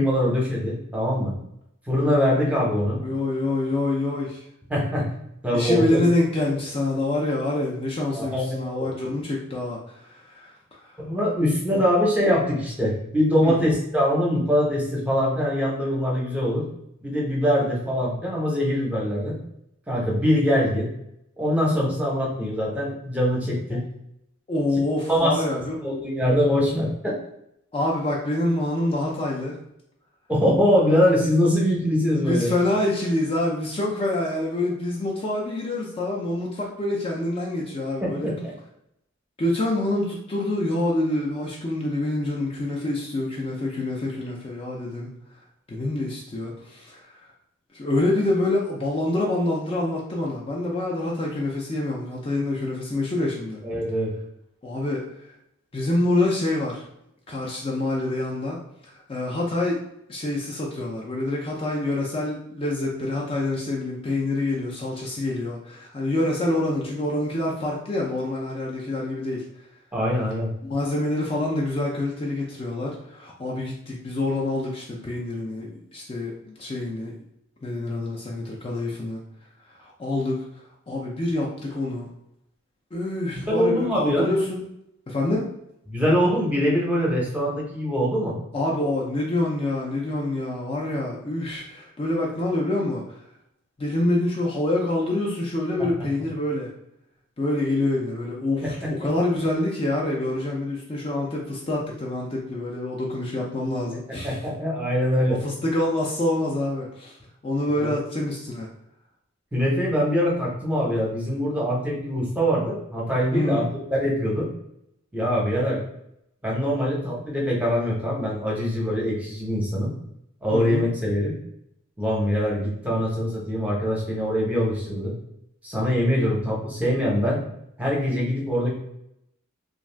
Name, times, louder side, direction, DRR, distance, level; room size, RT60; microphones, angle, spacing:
voice 1, 0.0-1.3 1.9-3.0 4.7-5.1 5.4-6.0 8.1-8.9 11.0-16.7 17.0-19.4 19.9-20.9 21.4-23.8 25.1-25.4 25.8-27.2 30.3-32.5 38.0-38.5 53.6-54.1 69.9-70.5 83.3-84.3 85.9-88.4 95.8-95.9 98.6-99.1 104.2-105.4 107.8-107.9 109.5-114.5 115.1-115.8 116.4-119.9 120.4-121.4 122.0-125.2 125.6-127.4 127.8-128.8, equal, 5° right, -4 dB, 0.7 m, -23 dB
voice 2, 2.9-4.4 5.5-11.0 11.7-11.9 13.4-13.6 23.7-23.8 24.5-26.0 27.7-29.5 32.3-38.3 39.4-45.1 45.7-47.3 47.7-53.6 54.6-55.0 55.7-56.9 57.3-59.8 60.1-69.5 70.6-75.7 75.9-77.1 77.6-79.2 79.7-80.4 80.9-82.1 82.9-84.5 85.1-85.5 88.5-93.2 93.8-96.7 97.4-104.4 105.3-107.2 107.4-108.7 113.3-113.7 120.5-120.9, left 2 dB, 25° left, -3 dB, 0.4 m, -26 dB
2.4 x 2.3 x 3.2 m, 0.80 s
head